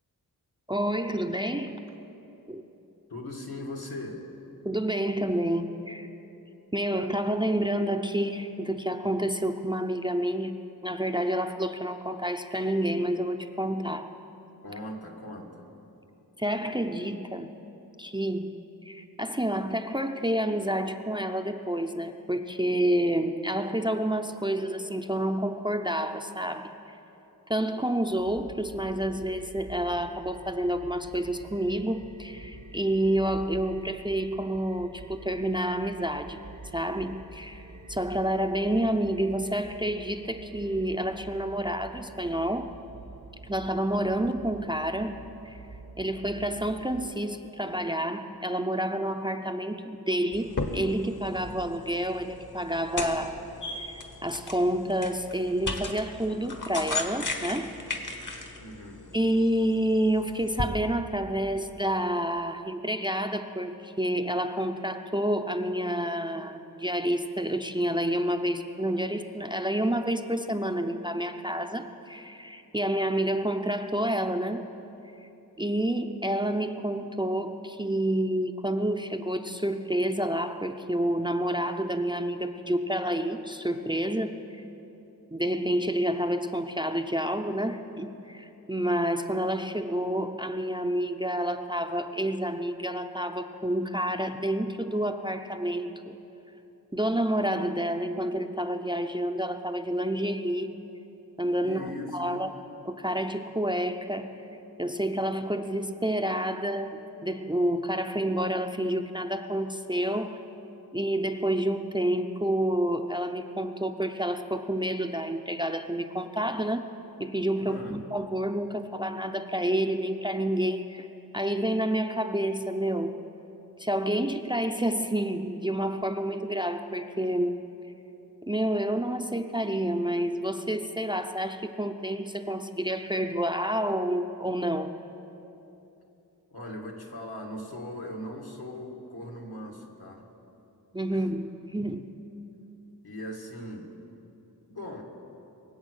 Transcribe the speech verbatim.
Oi, tudo bem? Tudo sim, e você? Tudo bem também. Meu, eu tava lembrando aqui do que aconteceu com uma amiga minha. Na verdade, ela falou pra não contar isso pra ninguém, mas eu vou te contar. Conta, conta. Você acredita que, assim, eu até cortei a amizade com ela depois, né? Porque ela fez algumas coisas assim que eu não concordava, sabe? Tanto com os outros, mas às vezes ela acabou fazendo algumas coisas comigo. E eu, eu preferi como, tipo, terminar a amizade, sabe? Só que ela era bem minha amiga e você acredita que ela tinha um namorado espanhol? Ela tava morando com o cara, ele foi para São Francisco trabalhar, ela morava no apartamento dele, ele que pagava o aluguel, ele que pagava as contas, ele fazia tudo para ela, né? Uhum. E eu fiquei sabendo através da empregada, porque ela contratou a minha diarista. Eu tinha, ela ia uma vez, não, diarista, não, ela ia uma vez por semana limpar a minha casa, e a minha amiga contratou ela, né? E ela me contou que quando chegou de surpresa lá, porque o namorado da minha amiga pediu para ela ir de surpresa, de repente ele já estava desconfiado de algo, né? Mas quando ela chegou, a minha amiga, ela tava, ex-amiga, ela tava com um cara dentro do apartamento do namorado dela, enquanto ele tava viajando, ela tava de lingerie, Que andando na isso? sala, o cara de cueca. Eu sei que ela ficou desesperada, de- o cara foi embora, ela fingiu que nada aconteceu, e depois de um tempo ela me contou, porque ela ficou com medo da empregada ter me contado, né? E pediu para eu, por Aham. favor, nunca falar nada para ele, nem para ninguém. Aí vem na minha cabeça, meu, se alguém te traísse assim, de uma forma muito grave, porque, meu, eu não aceitaria, mas você, sei lá, você acha que com o tempo você conseguiria perdoar ou, ou não? Olha, eu vou te falar, não sou, eu não sou corno manso, tá? Uhum. E assim, bom,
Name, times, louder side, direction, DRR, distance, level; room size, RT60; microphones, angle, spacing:
voice 1, 0.7-1.8 2.5-2.6 4.6-6.1 6.7-14.1 16.4-17.5 18.0-27.0 27.5-36.4 36.7-42.7 43.4-45.1 45.4-45.6 46.0-53.4 53.7-57.7 58.1-58.4 59.1-74.7 75.6-84.6 85.3-96.2 96.9-100.8 101.4-102.5 102.9-104.4 104.8-110.4 110.9-116.9 117.2-121.1 121.3-123.2 123.8-127.7 128.5-134.9 140.9-142.1, right 1 dB, 15° right, 6 dB, 0.6 m, -29 dB
voice 2, 3.1-4.2 14.6-15.7 58.6-59.1 101.6-102.5 117.6-118.0 136.5-140.3 141.1-141.2 143.0-143.9 144.7-145.0, left 1 dB, 75° left, 1 dB, 2.0 m, -39 dB
sound 1, 28.1-47.1, right 3 dB, 65° right, 1.3 m, -47 dB
sound 2, 50.3-60.7, left 2 dB, 55° left, 1.3 m, -36 dB
22.0 x 8.2 x 6.4 m, 2.9 s
wide cardioid pair, 75°, 37 cm